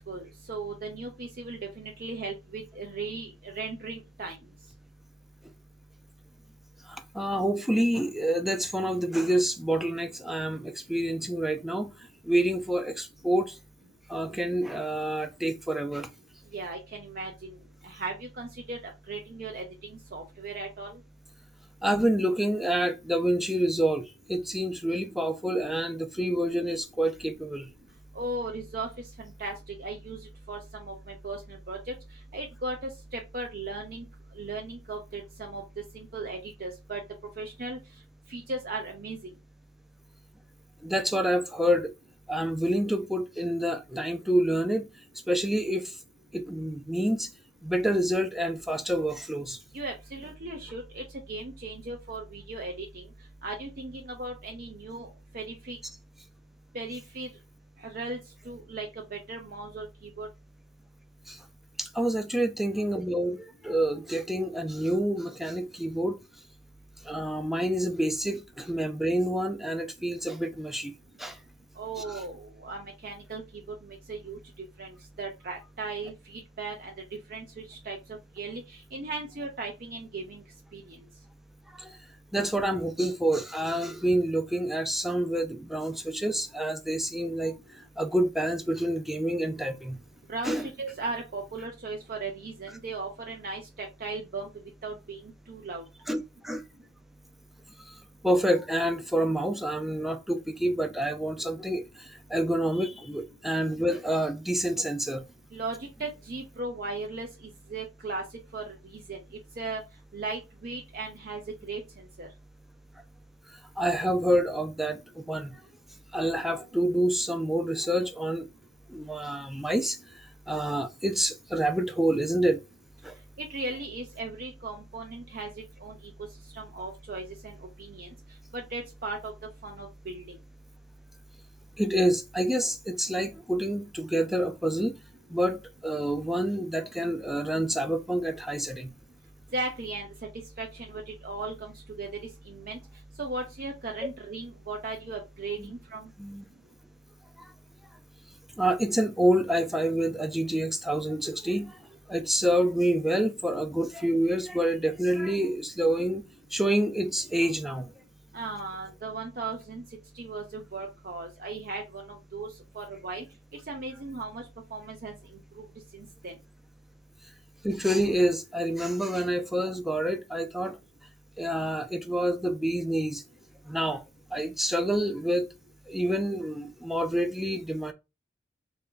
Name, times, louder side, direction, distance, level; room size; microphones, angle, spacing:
voice 1, 0.1-4.4 16.5-17.6 17.8-18.8 19.1-21.0 28.2-28.9 29.2-30.2 30.5-31.9 32.3-34.0 34.4-35.6 35.9-37.0 37.4-37.8 38.3-39.2 49.7-53.0 53.4-55.1 55.3-55.8 56.7-57.3 57.8-58.2 58.5-59.9 60.2-60.3 71.8-73.4 73.8-74.4 74.8-74.9 75.2-76.9 77.3-78.0 78.4-80.4 80.7-80.8 90.3-94.5 94.8-95.2 95.5-95.8 105.5-107.3 107.7-108.2 108.5-108.7 109.1-109.2 109.6-109.8 110.1-111.8 112.2-112.3 123.4-125.5 125.8-126.0 126.5-128.1 128.5-129.3 129.6-130.2 139.5-140.1 140.6-141.7 142.0-142.1 142.5-142.8 143.2-146.1 158.3-159.8 160.2-162.5 162.7-163.2 163.7-164.4 164.7-165.1 165.9-166.3, right 3 dB, 50° right, 0.6 m, -37 dB
voice 2, 6.9-11.9 12.2-13.6 14.1-16.1 21.8-27.7 40.8-41.9 42.3-44.9 45.3-46.0 46.3-47.3 47.6-49.6 61.3-61.4 61.8-66.2 67.0-70.9 71.2-71.4 72.0-72.2 81.7-82.0 82.3-90.0 90.4-90.6 96.1-96.6 97.9-105.2 113.5-115.6 116.1-118.5 118.9-122.6 123.0-123.1 131.8-134.9 135.3-138.9 145.6-145.7 146.2-146.4 147.4-147.5 148.6-151.8 152.1-156.2 156.5-157.9 167.6-170.8 171.4-173.2 173.7-174.0 174.3-175.5 175.9-177.9, right 1 dB, ahead, 0.4 m, -28 dB
3.3 x 2.7 x 3.7 m
head